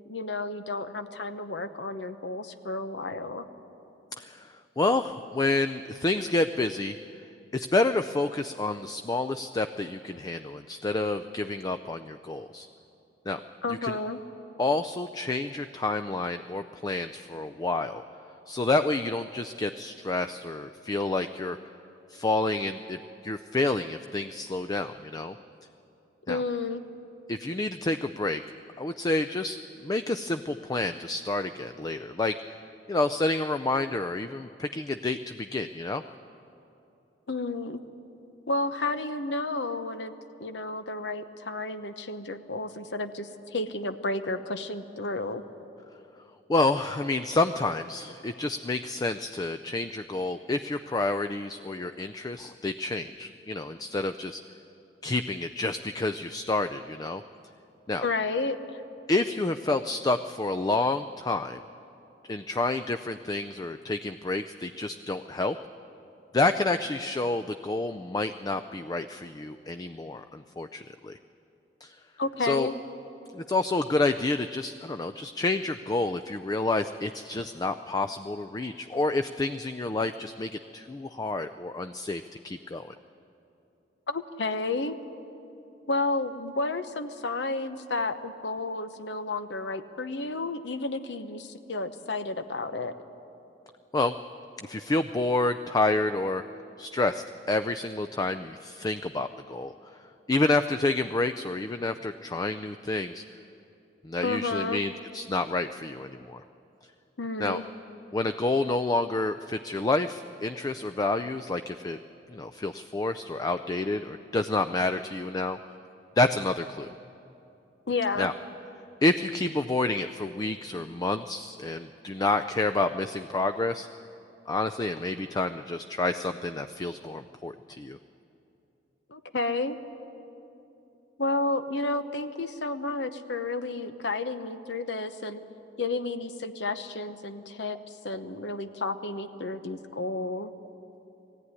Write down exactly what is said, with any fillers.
you know, you don't have time to work on your goals for a while? Well, when things get busy, it's better to focus on the smallest step that you can handle instead of giving up on your goals. Now, you can Uh-huh. also change your timeline or plans for a while. So that way you don't just get stressed or feel like you're falling and if you're failing if things slow down, you know? Now, Mm, if you need to take a break, I would say just make a simple plan to start again later. Like, you know, setting a reminder or even picking a date to begin, you know? mm. Well, how do you know when it's, you know, the right time to change your goals instead of just taking a break or pushing through? Well, I mean, sometimes it just makes sense to change your goal if your priorities or your interests they change, you know, instead of just keeping it just because you started, you know? Now, Right? if you have felt stuck for a long time in trying different things or taking breaks, they just don't help. That can actually show the goal might not be right for you anymore, unfortunately. Okay. So it's also a good idea to just, I don't know, just change your goal if you realize it's just not possible to reach, or if things in your life just make it too hard or unsafe to keep going. Okay. Well, what are some signs that a goal is no longer right for you, even if you used to feel excited about it? Well, if you feel bored, tired, or stressed every single time you think about the goal, even after taking breaks or even after trying new things, that usually Uh-huh. means it's not right for you anymore. Now, Hmm. when a goal no longer fits your life, interests, or values, like if it, you know, feels forced or outdated or does not matter to you now, that's another clue. Yeah. Now, if you keep avoiding it for weeks or months and do not care about missing progress, honestly, it may be time to just try something that feels more important to you. Okay. Well, you know, thank you so much for really guiding me through this and giving me these suggestions and tips and really talking me through these goals.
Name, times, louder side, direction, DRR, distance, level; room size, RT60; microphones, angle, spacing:
voice 1, 0.0-3.4 13.6-14.2 26.3-26.8 37.3-37.8 38.5-40.1 40.4-45.4 58.0-58.8 72.2-72.7 84.1-85.0 85.9-92.9 104.2-104.8 107.2-107.6 117.9-118.3 129.1-129.8 131.2-135.4 135.8-137.8 138.0-140.5, left 3 dB, 90° left, 10 dB, 1.0 m, -31 dB
voice 2, 4.2-7.0 7.5-12.7 13.3-13.4 13.7-14.0 14.6-18.0 18.5-21.6 22.1-25.4 26.3-26.4 27.3-28.4 28.8-32.6 32.9-36.0 46.5-54.4 55.0-57.2 57.9-58.1 59.1-61.6 62.3-65.6 66.3-71.2 71.8-72.0 72.4-72.7 73.3-82.9 93.9-94.1 94.6-96.4 96.8-99.7 100.3-103.2 104.0-106.4 107.4-107.6 108.1-112.0 112.3-115.6 116.2-116.9 118.2-118.3 119.0-123.9 124.5-128.0, left 2 dB, 20° left, 10 dB, 0.4 m, -29 dB
19.5 x 15.5 x 9.7 m, 2.8 s
head